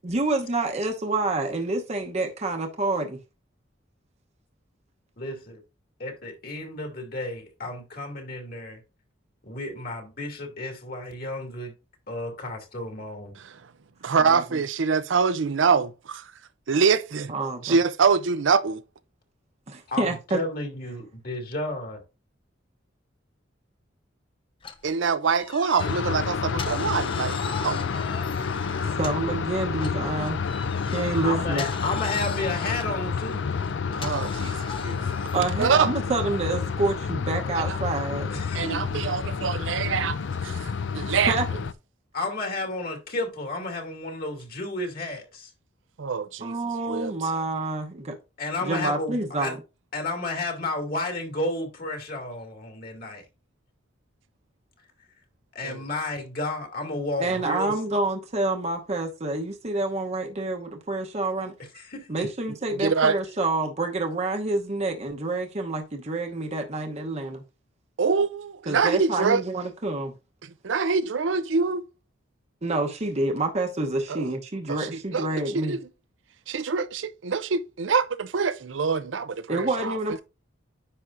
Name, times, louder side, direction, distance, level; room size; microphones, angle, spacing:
voice 1, 0.0-3.2 14.2-14.6 17.3-17.8 19.7-20.4 28.6-28.7 29.0-30.4 30.9-31.6 35.3-38.3 41.0-41.4 46.4-48.2 48.6-49.6 57.2-61.5 62.1-67.4 68.7-70.1 72.6-75.8 79.5-80.2, right 2 dB, 35° right, 0.9 m, -28 dB
voice 2, 5.2-5.6 6.0-8.8 9.4-11.7 12.1-13.4 19.9-22.0 31.2-33.5 38.3-39.0 42.1-45.5 48.4-49.6 49.9-53.2 55.5-57.7 61.7-62.3, left 2 dB, 50° left, 2.5 m, -32 dB
voice 3, 14.0-16.2 16.7-17.3 17.6-18.8 24.8-27.9 34.0-35.3 35.6-35.9 37.6-37.8 38.5-41.4 46.0-46.6 46.9-47.1 55.6-55.8 62.7-63.2 68.0-69.4 70.6-71.8 74.1-74.3 74.8-74.9 75.1-75.3 75.5-75.8 76.5-80.0, right 5 dB, 85° right, 0.6 m, -25 dB
sound 1, 24.6-29.4 29.8-35.8, left 5 dB, 30° left, 0.6 m, -40 dB
sound 2, 25.8-41.7, left 5 dB, 70° left, 0.4 m, -29 dB
9.9 x 6.1 x 2.6 m
head